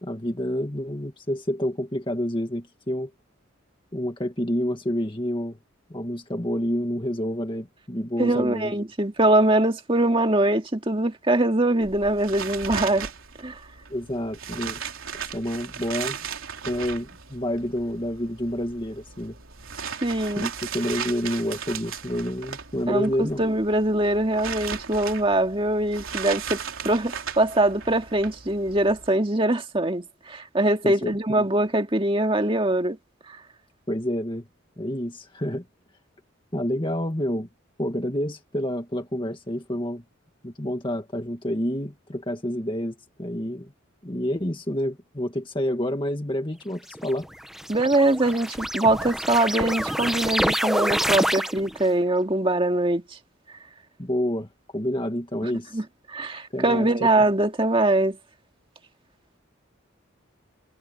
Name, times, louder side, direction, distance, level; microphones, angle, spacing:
voice 1, 0.0-3.1 3.9-5.6 5.9-8.7 13.9-14.8 15.3-16.2 16.7-19.4 20.4-23.4 30.8-31.5 33.9-34.5 34.8-35.6 36.5-37.5 37.8-40.0 40.4-43.7 44.0-47.3 54.0-55.8 56.5-57.3, equal, 25° left, 1.8 m, -28 dB
voice 2, 8.2-13.1 13.4-13.6 20.0-20.5 22.9-26.6 26.8-33.0 33.3-33.4 47.7-53.0 55.7-58.2, right 1 dB, 25° right, 2.1 m, -23 dB
turn newspaper, 11.8-29.1, right 7 dB, 85° right, 3.4 m, -37 dB
sound 1, 46.9-51.9, equal, ahead, 0.8 m, -27 dB
head